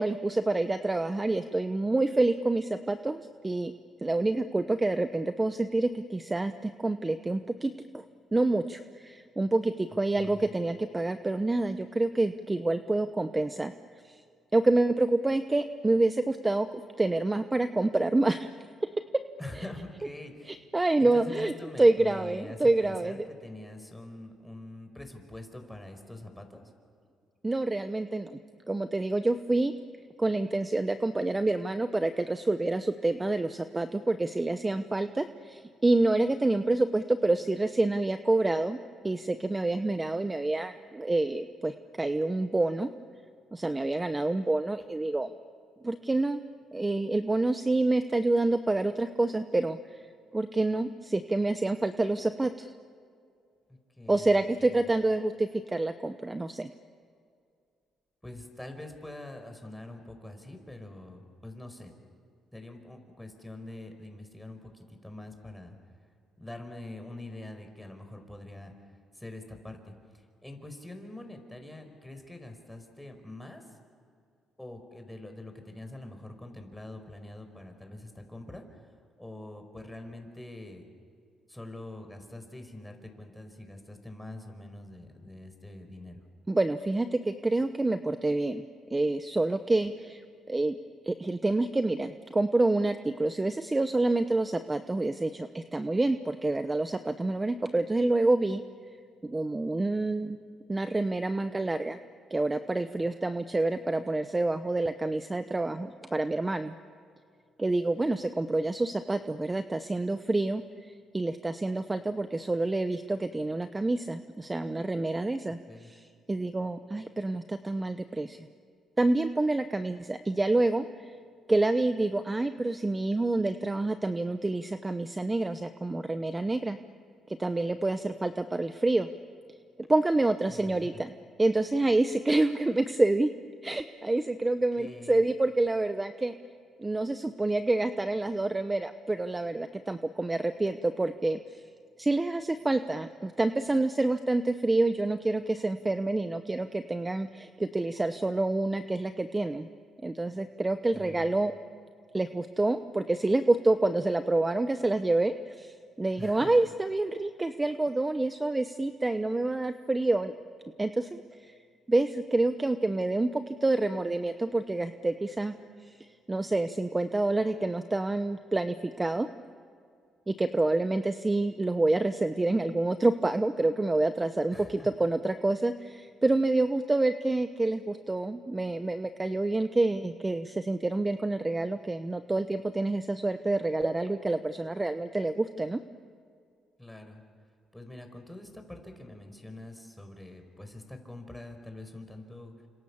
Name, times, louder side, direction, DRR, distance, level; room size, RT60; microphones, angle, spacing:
voice 1, 0.0-3.7 4.0-8.0 8.3-13.7 14.0-14.2 14.5-18.5 20.5-23.2 27.4-28.4 28.7-29.7 30.2-38.8 39.0-42.9 43.5-45.3 45.8-46.4 46.7-52.7 54.1-56.7 86.5-90.2 90.5-90.8 91.0-98.6 99.2-102.0 102.3-106.7 107.6-110.6 110.9-118.5 119.0-121.1 121.5-126.8 127.3-129.1 129.9-133.3 133.6-136.3 136.8-141.6 142.0-149.7 150.0-151.5 152.1-160.3 160.8-161.6 161.9-165.5 165.8-169.3 170.3-185.8, right 2 dB, 20° right, 10 dB, 0.9 m, -28 dB
voice 2, 10.2-10.5 19.4-20.5 21.0-26.6 53.7-54.9 58.2-61.9 62.5-65.7 66.4-68.7 69.1-73.6 74.6-78.6 79.2-80.8 81.5-86.2 103.0-103.2 115.7-115.9 130.5-131.0 134.8-135.2 150.9-151.3 156.2-156.5 174.5-174.9 186.8-187.2 187.7-192.5, left 1 dB, 5° left, 5 dB, 5.0 m, -44 dB
29.5 x 26.0 x 7.2 m, 2.3 s
cardioid pair, 90°, 0 cm